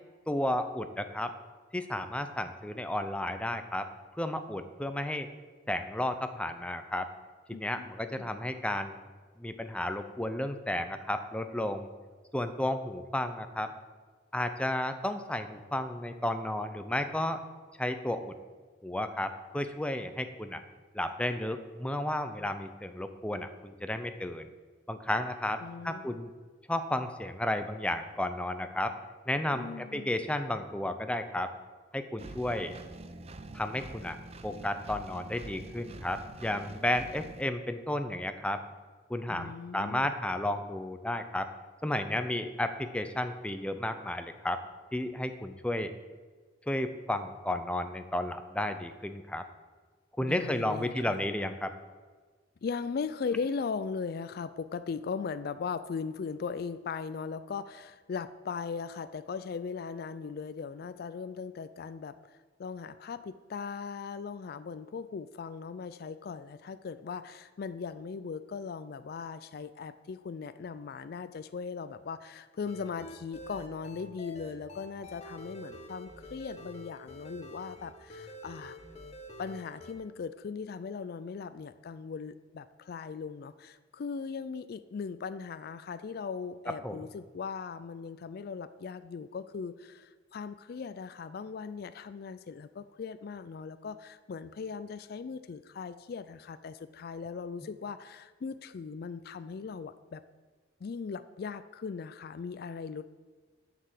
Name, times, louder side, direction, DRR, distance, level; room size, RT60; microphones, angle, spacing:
voice 1, 0.3-1.3 1.7-5.3 5.7-7.1 7.5-9.0 9.4-11.9 12.3-13.7 14.3-17.4 17.8-18.4 18.8-20.6 20.9-24.5 24.9-26.3 26.7-28.9 29.3-31.5 31.9-32.8 33.5-34.2 34.4-38.6 39.1-41.5 41.8-44.6 44.9-45.9 46.6-49.5 50.2-51.7 86.7-87.0, left 1 dB, 5° left, 8 dB, 0.6 m, -33 dB
voice 2, 7.5-8.3 25.6-26.2 29.5-30.2 39.3-40.1 50.2-51.2 52.6-78.8 79.4-100.2 100.8-103.1, left 5 dB, 55° left, 13 dB, 0.4 m, -39 dB
Engine, 32.2-37.4, right 2 dB, 35° right, 0.6 m, -46 dB
sound 1, 72.7-79.9, left 1 dB, 35° left, 1.1 m, -47 dB
8.1 x 6.7 x 7.6 m, 1.4 s
head